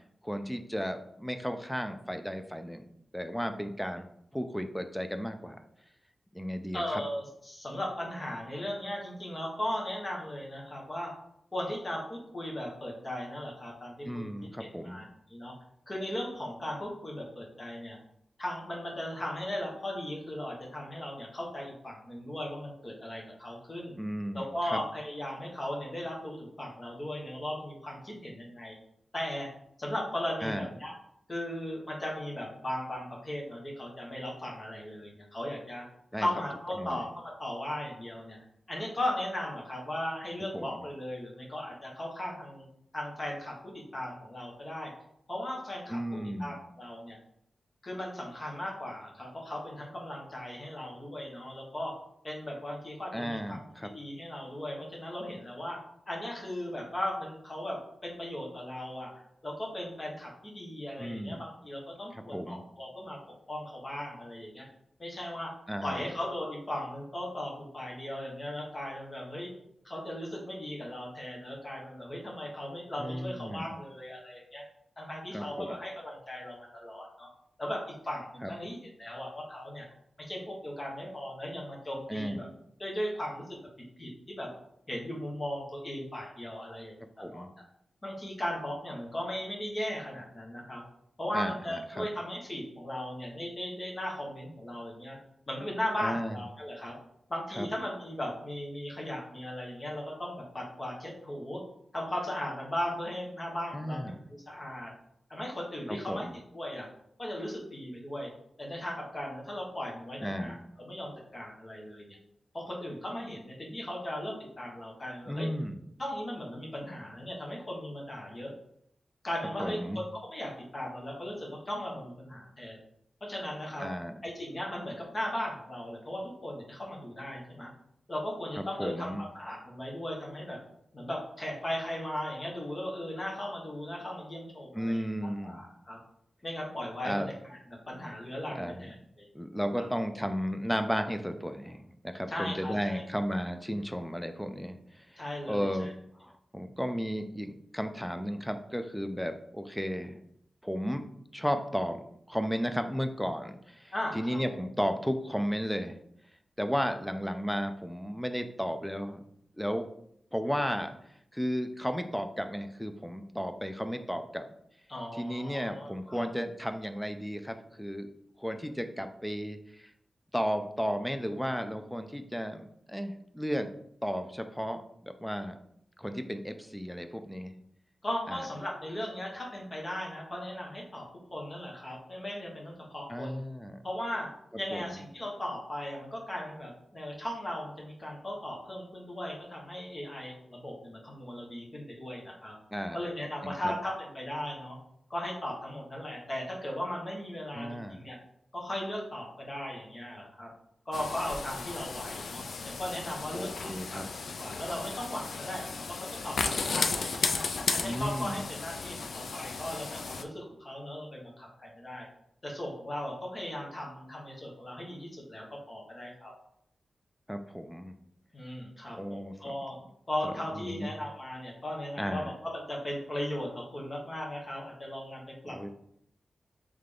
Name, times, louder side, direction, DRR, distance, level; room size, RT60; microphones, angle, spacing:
voice 1, 0.2-2.8 3.1-4.1 4.3-5.6 6.3-7.0 14.0-15.0 24.0-24.8 30.4-30.7 36.1-36.3 36.8-37.0 40.5-40.8 45.9-46.6 53.1-53.9 61.0-61.4 62.3-62.6 65.7-66.0 73.0-73.7 75.3-75.8 78.4-78.5 82.1-82.4 87.2-87.5 91.3-92.1 96.0-96.4 97.6-97.7 103.7-104.2 105.9-106.3 110.2-110.6 115.3-115.8 119.6-120.0 123.8-124.2 128.6-129.2 134.7-135.7 137.0-137.3 138.5-138.9 139.3-145.2 145.5-145.9 146.2-150.2 150.6-151.0 151.3-156.0 156.6-159.2 159.6-159.9 160.3-160.9 161.3-164.5 165.2-168.1 168.4-169.9 170.3-173.7 174.0-175.6 176.0-177.6 178.3-178.4 183.1-183.8 184.7-185.0 192.7-193.0 193.4-193.7 197.5-198.0 203.3-204.0 207.8-208.4 217.3-218.0 218.9-219.5 220.2-221.0 222.0-222.3 225.4-225.7, equal, 5° left, 7 dB, 0.3 m, -34 dB
voice 2, 6.7-11.1 11.5-14.3 14.8-15.0 15.3-15.5 15.9-18.0 18.4-23.9 24.3-28.8 29.1-29.5 29.8-30.9 31.3-35.8 36.2-38.4 38.7-42.6 42.9-44.9 45.3-47.2 47.8-51.9 52.2-53.6 53.9-55.8 56.1-57.8 58.0-59.1 59.4-63.2 63.5-64.6 65.0-65.5 65.8-69.5 69.8-74.6 75.0-77.3 77.6-77.8 78.0-79.8 80.3-82.5 82.8-83.6 84.0-84.5 84.9-87.4 88.0-90.8 91.2-95.2 95.5-96.9 97.3-101.6 101.9-104.1 104.5-104.9 105.3-106.9 107.2-108.3 108.6-112.2 112.5-115.5 116.0-118.5 119.2-122.8 123.2-123.9 124.2-127.7 128.1-130.6 130.9-135.0 135.4-136.0 136.4-137.2 137.5-139.3 139.8-139.9 142.3-143.0 145.2-145.9 153.9-154.4 164.9-166.3 178.0-181.0 181.3-183.4 183.8-184.3 184.6-192.5 192.9-194.8 195.1-198.2 198.5-200.5 200.9-202.4 202.8-207.3 207.7-212.1 212.4-216.3 218.3-219.8 220.1-225.7, left 1 dB, 30° left, -2 dB, 1.0 m, -37 dB
sound 1, 200.9-210.2, left 4 dB, 80° left, 0.4 m, -34 dB
3.7 x 3.2 x 3.4 m, 0.73 s
wide cardioid pair, 135°, 0 cm